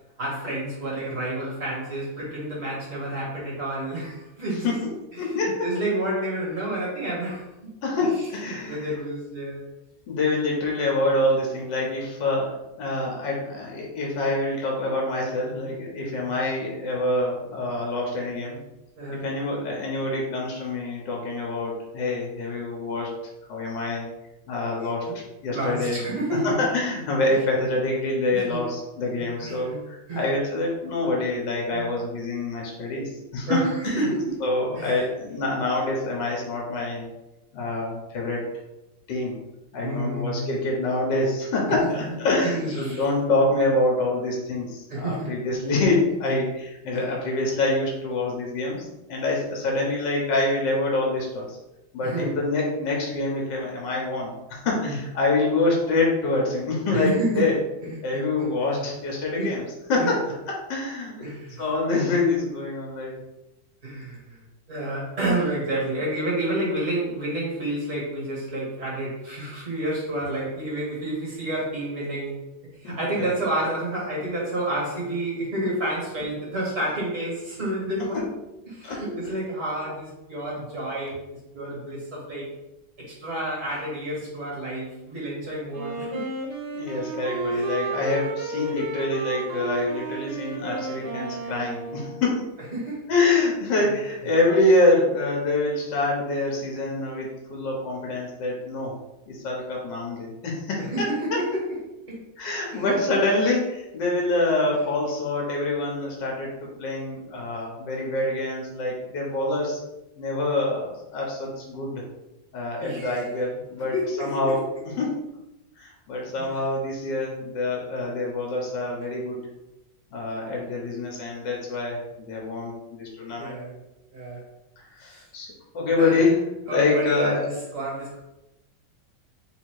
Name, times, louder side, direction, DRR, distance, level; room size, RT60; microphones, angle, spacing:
voice 1, 0.2-4.7 5.2-7.7 8.0-9.7 16.2-16.3 19.0-19.2 25.1-25.2 25.5-26.6 28.3-28.7 29.4-29.8 30.1-30.3 31.7-32.0 33.5-34.4 34.7-35.0 39.8-40.6 41.7-41.8 42.4-43.1 44.9-45.4 46.9-47.0 52.0-52.3 54.8-55.0 56.9-57.5 57.8-58.6 59.4-59.6 60.0-60.1 61.2-61.6 63.8-64.4 64.7-72.4 72.8-78.3 78.7-81.2 81.5-82.5 83.0-86.3 87.5-87.8 92.7-93.1 93.8-93.9 100.8-101.7 102.1-102.2 102.7-103.0 112.8-113.3 113.8-114.6 116.4-116.6 123.3-123.7 124.1-124.5 125.1-125.2 126.0-126.3 126.7-128.2, right 1 dB, 45° right, -5 dB, 1.9 m, -30 dB
voice 2, 5.2-5.7 7.8-8.9 10.1-18.6 19.1-23.1 23.5-24.0 24.5-25.1 25.4-34.1 34.4-37.1 37.5-38.4 39.1-39.4 39.7-51.6 51.9-57.5 58.0-59.6 59.9-63.1 72.8-73.0 73.2-73.3 78.8-79.3 86.7-92.5 93.1-98.9 99.3-101.4 102.4-109.8 110.2-112.0 112.5-113.9 114.2-114.6 115.0-115.2 115.8-119.4 120.1-122.0 122.3-123.6 124.8-125.5 125.7-127.4, left 2 dB, 75° left, -2 dB, 1.6 m, -26 dB
Wind instrument woodwind instrument, 85.7-92.4, right 2 dB, 70° right, 1.8 m, -31 dB
3.9 x 2.8 x 4.6 m, 0.96 s
omnidirectional pair, 1.9 m